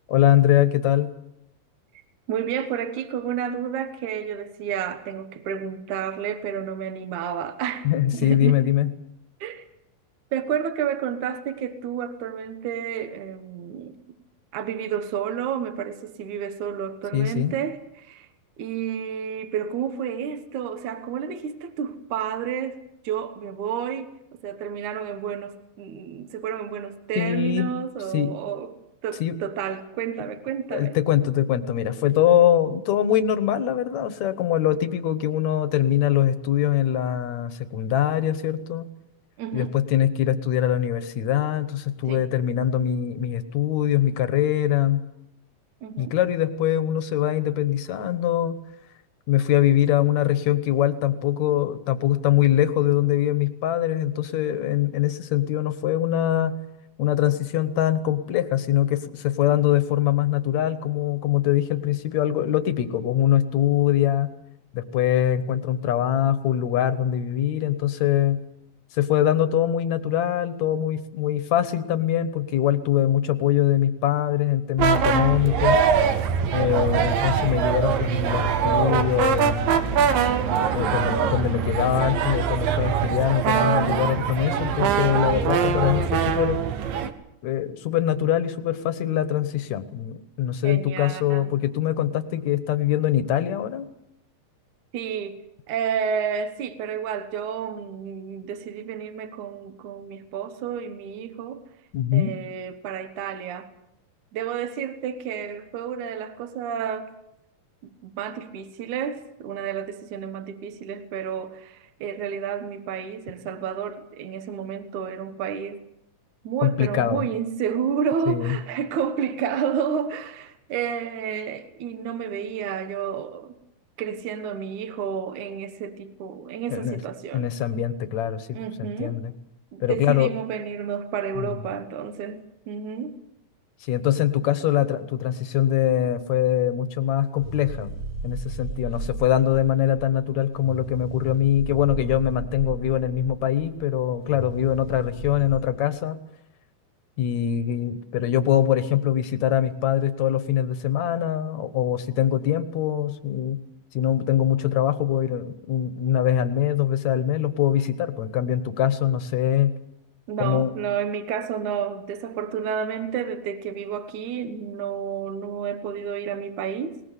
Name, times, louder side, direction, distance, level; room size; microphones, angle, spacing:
voice 1, 0.1-1.1 7.8-8.9 17.1-17.5 27.2-27.7 28.1-28.3 29.2-29.3 30.7-38.9 39.5-45.0 46.0-48.6 49.3-56.6 57.0-64.3 64.7-68.4 68.9-75.8 76.5-79.9 80.4-86.6 87.4-93.9 101.9-102.3 116.6-117.3 118.3-118.6 126.7-127.0 127.3-129.3 129.8-130.3 131.4-131.6 133.8-137.9 138.2-146.2 147.2-153.6 153.9-159.7 160.4-160.7, left 11 dB, 65° left, 2.1 m, -23 dB
voice 2, 2.3-7.9 8.1-8.7 9.4-9.6 10.3-14.0 14.5-18.3 18.6-24.1 24.4-28.7 29.0-31.0 39.4-39.7 42.1-42.2 45.8-46.2 90.6-91.5 94.9-101.7 102.1-103.7 104.3-107.1 107.8-115.8 116.4-123.6 124.0-127.5 128.5-129.2 129.7-133.2 160.3-167.0, right 8 dB, 65° right, 2.6 m, -30 dB
sound 1, 74.8-87.1, right 7 dB, 80° right, 2.8 m, -23 dB
sound 2, 137.4-145.6, right 3 dB, 45° right, 5.4 m, -35 dB
21.0 x 20.0 x 8.2 m
omnidirectional pair, 4.0 m